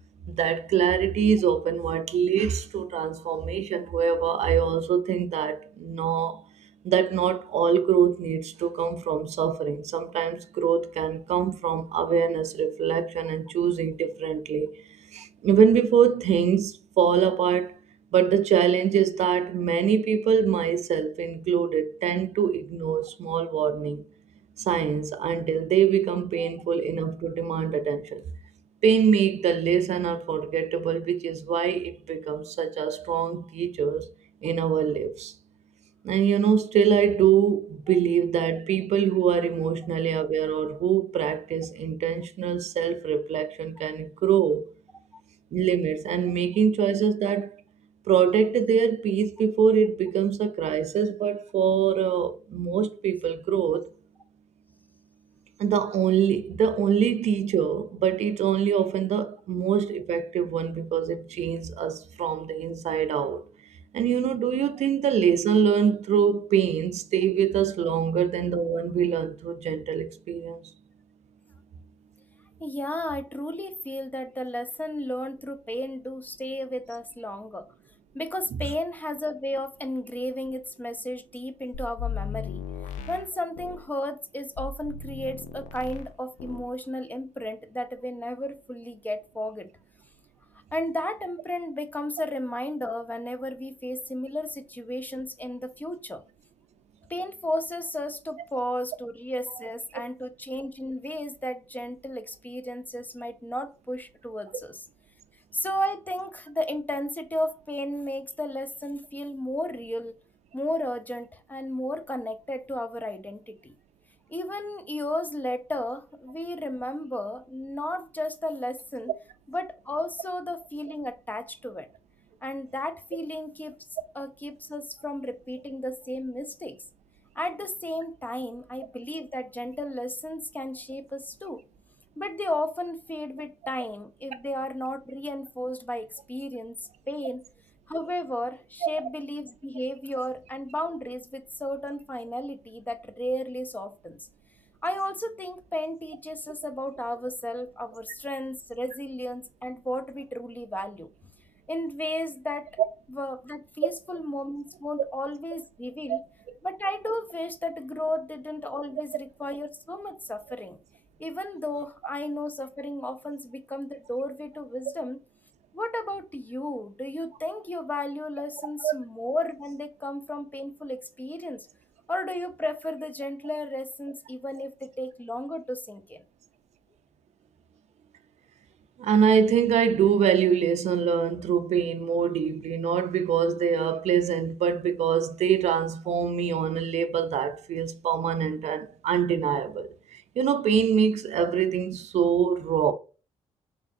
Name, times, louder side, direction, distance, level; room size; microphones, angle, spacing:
voice 1, 0.3-6.4 6.8-14.7 15.1-17.8 18.1-24.0 24.7-28.2 28.8-34.1 34.4-35.3 36.0-44.6 45.5-47.5 48.1-53.8 55.6-63.4 63.9-70.7 138.8-138.9 156.1-156.2 168.8-168.9 179.0-192.9, right 8 dB, 65° right, 0.5 m, -24 dB
voice 2, 72.6-77.7 78.1-82.6 83.1-89.7 90.7-96.2 97.1-104.8 105.5-110.2 110.5-113.7 114.3-119.1 119.5-121.9 122.4-123.8 124.1-126.8 127.4-131.6 132.2-136.8 137.1-137.4 137.9-144.2 144.8-151.1 151.7-152.7 153.1-156.2 156.6-160.8 161.2-165.2 165.7-171.7 172.1-176.2, left 1 dB, 15° left, 0.6 m, -33 dB
sound 1, 81.7-83.9 84.6-86.1 86.4-86.7, left 6 dB, 85° left, 0.6 m, -36 dB
3.6 x 3.3 x 2.5 m
cardioid pair, 80°, 13 cm